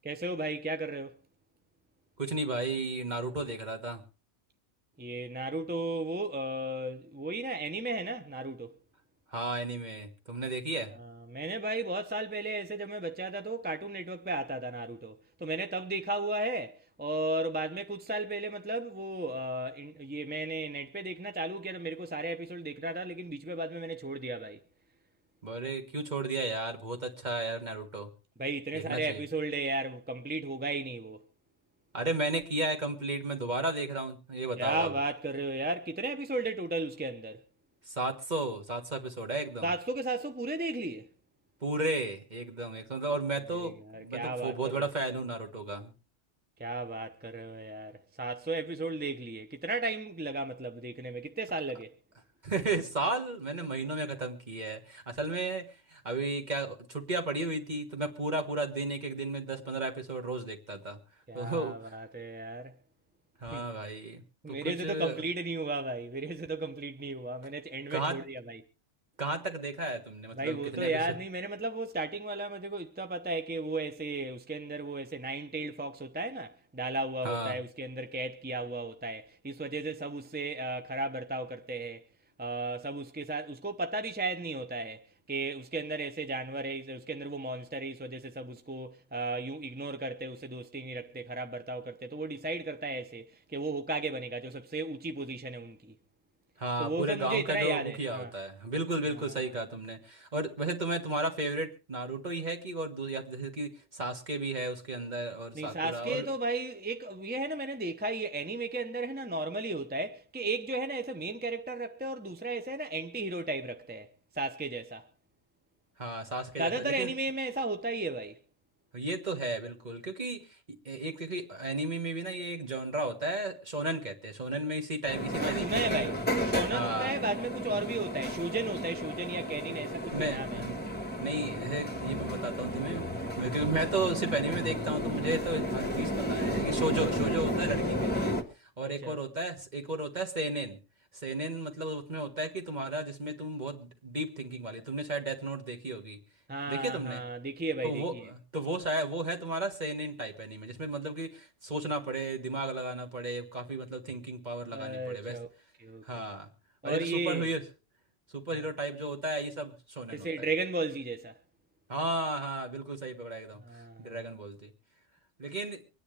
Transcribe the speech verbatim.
कैसे हो भाई, क्या कर रहे हो? कुछ नहीं भाई, नारुतो देख रहा था। ये नारुतो, वो अ, वो ही ना, एनीमे है ना नारुतो? हाँ, एनीमे। तुमने देखी है? मैंने भाई बहुत साल पहले, ऐसे जब मैं बच्चा था तो कार्टून नेटवर्क पे आता था नारुतो। तो मैंने तब देखा हुआ है। और बाद में कुछ साल पहले मतलब वो अ, इन- ये मैंने नेट पे देखना चालू किया तो मेरे को सारे एपिसोड देखना था, लेकिन बीच में बाद में मैंने छोड़ दिया भाई। अरे क्यों छोड़ दिया यार, बहुत अच्छा है यार नारुतो। भाई इतने देखना सारे चाहिए। एपिसोड है यार, कंप्लीट होगा ही नहीं वो। अरे मैंने किया है कंप्लीट, मैं दोबारा देख रहा हूँ, ये क्या बताओ अब। बात कर रहे हो यार, कितने एपिसोड है टोटल उसके अंदर? सात सौ सात सौ एपिसोड है एकदम। सात सौ के सात सौ पूरे देख लिए? पूरे एकदम एक सौ। और मैं तो अरे यार मैं क्या तो बात बहुत कर रहे बड़ा हो। फैन हूँ नारुतो का। क्या बात कर रहे हो यार, सात सौ एपिसोड देख लिए? कितना टाइम लगा मतलब देखने में, कितने साल लगे? साल मैंने महीनों में खत्म किया है असल में। अभी क्या, छुट्टियां पड़ी हुई थी तो मैं पूरा पूरा दिन, एक एक दिन में दस पंद्रह एपिसोड रोज देखता था। क्या तो बात है यार। हाँ भाई। तो मेरे कुछ से तो कंप्लीट नहीं हुआ भाई, मेरे से तो कंप्लीट नहीं हुआ, मैंने एंड में कहाँ छोड़ दिया भाई। कहाँ तक देखा है तुमने, भाई मतलब वो तो कितने याद नहीं, एपिसोड? मैंने मतलब वो स्टार्टिंग वाला मुझे को इतना पता है कि वो ऐसे, उसके अंदर वो ऐसे नाइन टेल्ड फॉक्स होता है ना, डाला हुआ होता है, हाँ। उसके अंदर कैद किया हुआ होता है। इस वजह से सब उससे अ, खराब बर्ताव करते हैं। अ, सब उसके साथ, उसको पता भी शायद नहीं होता है कि उसके अंदर ऐसे जानवर है, इस- उसके अंदर वो मॉन्स्टर है। इस वजह से सब उसको अ, यूं इग्नोर करते, उससे दोस्ती नहीं रखते, खराब बर्ताव करते। तो वो डिसाइड करता है ऐसे कि वो होकागे बनेगा, जो सबसे ऊंची पोजीशन है उनकी। तो हाँ, वो पूरे सब मुझे गांव का इतना जो याद है, मुखिया हाँ। होता है, बिल्कुल बिल्कुल सही हाँ कहा तुमने। और वैसे तुम्हें तुम्हारा फेवरेट नारुतो ही है कि और दू- या जैसे कि सास्के भी है उसके अंदर, और नहीं, साकुरा सास्के और। तो भाई एक ये है ना, मैंने देखा ही है एनीमे के अंदर है ना, नॉर्मली होता है कि एक जो है ना ऐसे मेन कैरेक्टर रखते हैं और दूसरा ऐसे है ना एंटी हीरो टाइप रखते हैं, सास्के जैसा। हाँ, सास्के जैसा, ज्यादातर लेकिन एनीमे में ऐसा होता ही है भाई। ये तो है बिल्कुल, क्योंकि एक, क्योंकि एनिमे में भी ना ये एक जॉनरा होता है, शोनन कहते हैं, शोनन में इसी टाइप इसी हाँ सुना तरीके है के। भाई, शोनन होता है, बाद हाँ। में कुछ और भी होता है, शोजन होता है, शोजन या कैनिन ऐसा कुछ भी मैं नाम है। नहीं, ऐसे ये मैं बताता हूँ तुम्हें, क्योंकि मैं तो सिर्फ एनिमे देखता हूँ तो मुझे तो हर चीज़ पता है कि शोजो शोजो होता है लड़की के लिए। और एक अच्छा। और होता है एक और होता है सेनेन। सेनेन मतलब उसमें होता है कि तुम्हारा, जिसमें तुम बहुत डीप थिंकिंग वाली, तुमने शायद डेथ नोट देखी होगी। देखी है हाँ तुमने? हाँ, देखिए भाई तो वो देखिए। तो वो शायद वो है तुम्हारा सेनेन टाइप एनीमे, जिसमें मतलब कि सोचना पड़े, दिमाग लगाना पड़े, काफी मतलब थिंकिंग पावर लगानी पड़े, अच्छा, वैसे। Okay okay. हाँ। और और एक ये, सुपर हीरो सुपर हीरो हाँ, टाइप जो होता है, ये सब शोनेन जैसे होता है। ड्रैगन बॉल जी जैसा। हाँ हाँ, बिल्कुल सही पकड़ा एकदम। हाँ ड्रैगन बॉल थी। लेकिन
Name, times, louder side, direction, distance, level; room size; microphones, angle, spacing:
voice 1, 0.0-1.2 5.0-8.7 11.0-24.6 28.4-31.2 34.6-37.4 39.6-41.1 43.5-44.9 46.6-51.9 61.3-62.7 63.5-63.6 64.4-68.6 70.4-82.0 82.4-95.9 96.8-98.3 99.1-99.2 105.5-114.1 114.3-115.0 116.6-118.4 125.3-126.2 126.4-130.6 138.8-139.2 146.5-148.3 154.7-155.5 155.8-156.3 156.8-157.4 160.1-161.3 163.6-164.2, right 2 dB, 10° right, 0.6 m, -35 dB
voice 2, 2.2-4.0 9.3-10.9 25.4-28.1 28.7-29.2 31.9-35.0 37.9-39.7 41.6-45.9 52.4-61.0 61.3-62.0 63.4-65.2 67.9-68.2 69.2-71.0 77.2-77.6 96.6-106.3 116.0-117.1 118.9-120.6 120.9-126.1 126.7-127.1 130.1-130.8 131.2-138.3 138.6-140.8 141.1-146.2 146.7-147.2 147.8-155.4 156.0-156.5 156.8-157.6 158.3-160.5 161.9-164.7 165.4-165.8, right 2 dB, 40° right, 1.8 m, -34 dB
sound 1, 125.1-138.4, equal, 10° left, 1.4 m, -33 dB
25.0 x 9.8 x 3.3 m
omnidirectional pair, 1.2 m